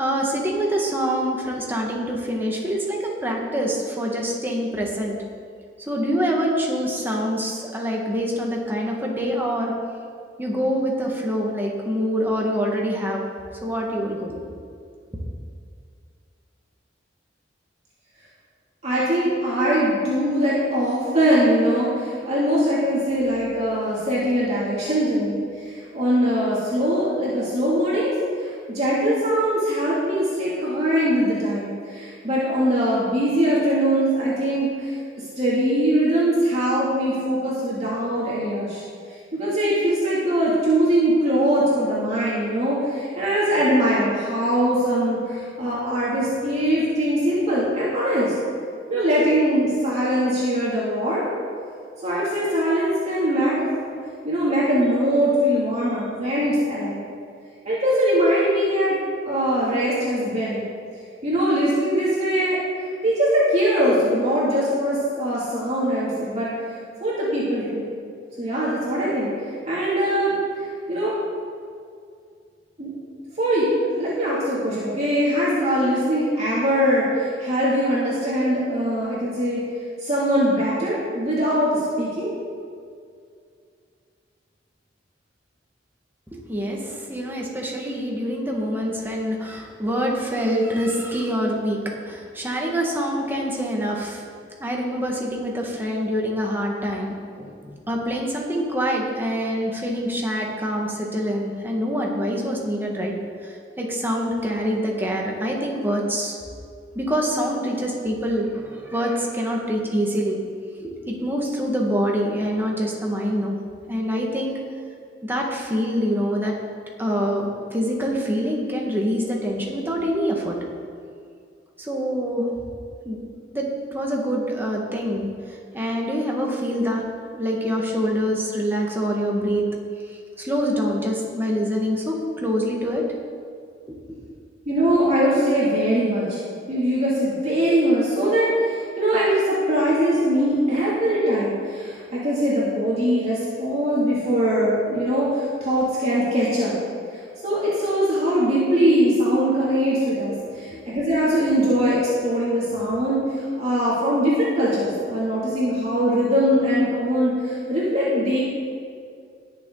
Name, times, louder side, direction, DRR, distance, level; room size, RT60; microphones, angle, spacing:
voice 1, 0.0-5.2 5.9-9.7 10.4-13.2 13.6-14.4 86.3-94.2 94.6-103.1 103.4-106.4 106.9-110.4 110.8-113.6 113.9-114.6 115.2-116.6 117.0-120.5 121.8-122.5 123.0-123.2 123.5-127.0 127.3-129.7 130.4-133.1, equal, 10° right, -2 dB, 1.7 m, -25 dB
voice 2, 18.8-28.1 28.4-34.9 35.4-38.8 39.3-48.3 48.9-51.3 52.0-53.9 54.2-57.0 57.6-59.0 59.2-60.6 61.2-66.5 67.0-67.9 68.4-69.3 69.7-70.3 70.9-71.2 72.8-72.9 73.4-79.6 80.0-82.3 134.7-136.4 136.7-146.7 147.4-158.4, equal, 40° right, -8 dB, 2.7 m, -22 dB
20.5 x 7.1 x 4.0 m, 2.3 s
head